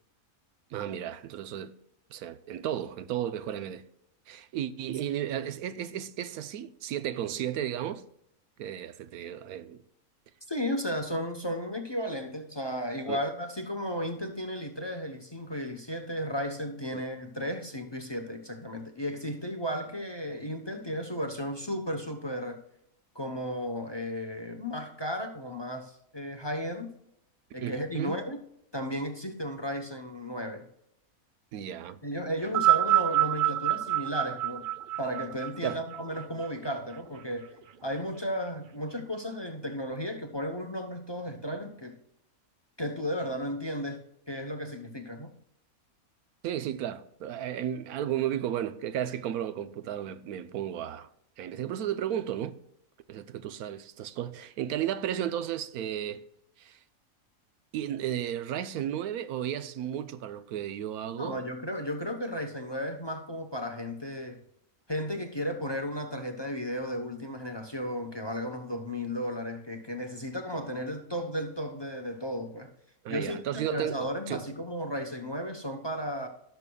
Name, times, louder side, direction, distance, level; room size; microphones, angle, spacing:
voice 1, 0.7-1.7 2.1-3.8 4.3-8.0 8.6-9.8 13.0-13.2 16.9-17.0 27.6-28.2 31.5-32.0 35.6-35.8 46.4-51.1 51.4-52.6 53.1-56.2 56.6-56.8 57.7-61.4 73.0-74.4, right 10 dB, 90° right, 1.2 m, -34 dB
voice 2, 10.5-22.6 23.1-26.9 27.5-28.4 28.7-30.6 32.0-34.7 35.0-42.0 42.8-44.0 44.3-45.3 61.2-64.4 64.9-72.7 73.1-76.3, equal, 20° left, 0.7 m, -34 dB
sound 1, 32.4-37.0 37.9-38.0, right 14 dB, 60° right, 0.5 m, -27 dB
16.0 x 6.7 x 2.3 m
omnidirectional pair, 1.5 m